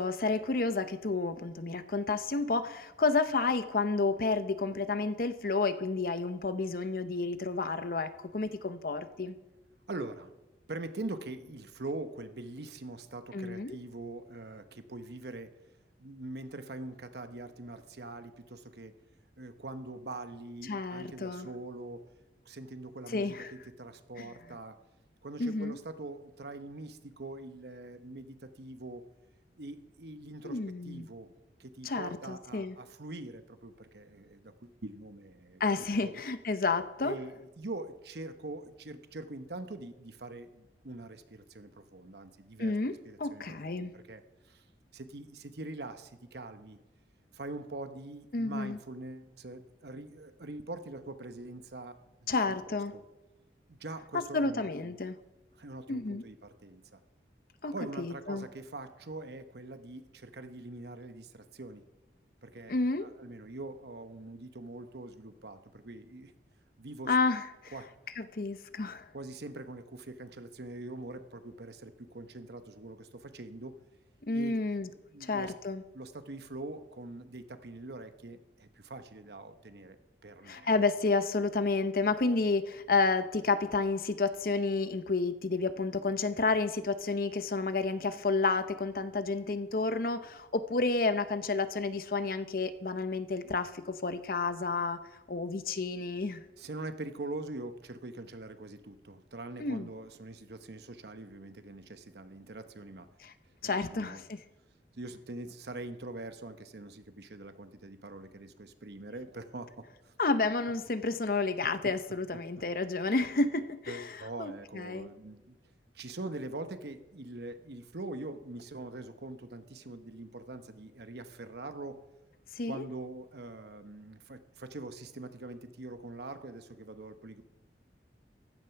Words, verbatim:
Sarei curiosa che tu, appunto, mi raccontassi un po' cosa fai quando perdi completamente il flow e quindi hai un po' bisogno di ritrovarlo, ecco, come ti comporti? Allora, premettendo che il flow, quel bellissimo stato Mh-mh. creativo, ehm, che puoi vivere mentre fai un kata di arti marziali, piuttosto che, ehm, quando balli anche Certo. da solo, sentendo quella Sì. musica che ti trasporta, quando c'è quello Mh-mh. stato tra il mistico, il meditativo e e Mh. l'introspettivo che ti Certo, porta a a sì. fluire, proprio perché è da qui il nome Eh sì, flow. esatto. Ehm, io cerco cer cerco intanto di di fare una respirazione profonda, anzi diverse Mh, respirazioni profonde, okay. perché se ti se ti rilassi, ti calmi, fai un po' di Mh-mh. mindfulness, ri riporti la tua presenza sul Certo. posto, già questo è un ottimo Assolutamente. è un ottimo punto di Mh-mh. partenza. Ho Poi un'altra cosa capito. che faccio è quella di cercare di eliminare le distrazioni, perché a Mh. almeno io ho un udito molto sviluppato, per cui i vivo s Ah, qua capisco. quasi sempre con le cuffie a cancellazione di rumore, proprio per essere più concentrato su quello che sto facendo, e Mh, lo s certo. lo stato di flow con dei tappi nelle orecchie è più facile da ottenere per me. Eh beh sì, assolutamente. Ma quindi, ehm, ti capita in situazioni in cui ti devi appunto concentrare, in situazioni che sono magari anche affollate, con tanta gente intorno, oppure è una cancellazione di suoni anche banalmente il traffico fuori casa o vicini? Se non è pericoloso io cerco di cancellare quasi tutto, tranne Mh. quando sono in situazioni sociali ovviamente che necessitano le interazioni, ma, ehm, Certo, sono sì. io s tendenz sarei introverso, anche se non si capisce dalla quantità di parole che riesco a esprimere, però Ah beh, ma non sempre sono legate, assolutamente, hai ragione. Però ecco, Okay. mhmm, ci sono delle volte che il il flow io mi sono reso conto tantissimo dell'importanza di riafferrarlo Sì? quando, ehm, fa facevo sistematicamente tiro con l'arco e adesso che vado al poligo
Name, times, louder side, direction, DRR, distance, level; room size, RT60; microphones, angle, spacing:
voice 1, 0.0-9.3 13.3-13.8 20.7-21.5 23.1-23.5 24.2-24.3 25.4-25.8 30.4-31.1 31.8-32.7 35.6-37.1 42.6-43.9 48.3-48.8 52.3-52.9 54.1-55.2 55.9-56.2 57.6-58.5 62.7-63.1 67.1-67.7 68.2-69.0 74.2-74.9 75.2-75.8 80.5-95.0 95.3-96.4 99.6-99.9 103.2-103.3 103.6-104.4 110.2-115.1 122.6-122.9, left 3 dB, 55° left, 11 dB, 0.7 m, -31 dB
voice 2, 9.9-10.3 10.7-15.5 16.0-19.0 19.4-22.0 22.4-24.8 25.2-29.0 29.6-30.6 30.8-31.3 31.6-36.2 37.0-44.2 44.5-44.6 44.9-46.8 47.3-51.9 52.2-53.0 53.7-54.9 55.5-57.0 57.7-61.8 62.4-62.7 63.0-66.3 66.8-67.2 67.7-67.9 69.1-73.8 74.3-74.6 75.1-75.5 75.9-80.0 80.2-80.8 96.6-103.1 103.6-104.2 104.9-110.1 111.6-111.9 113.9-115.6 115.9-122.0 122.6-127.4, right 2 dB, 70° right, 9 dB, 1.0 m, -43 dB
15.0 x 11.0 x 5.8 m, 1.1 s
head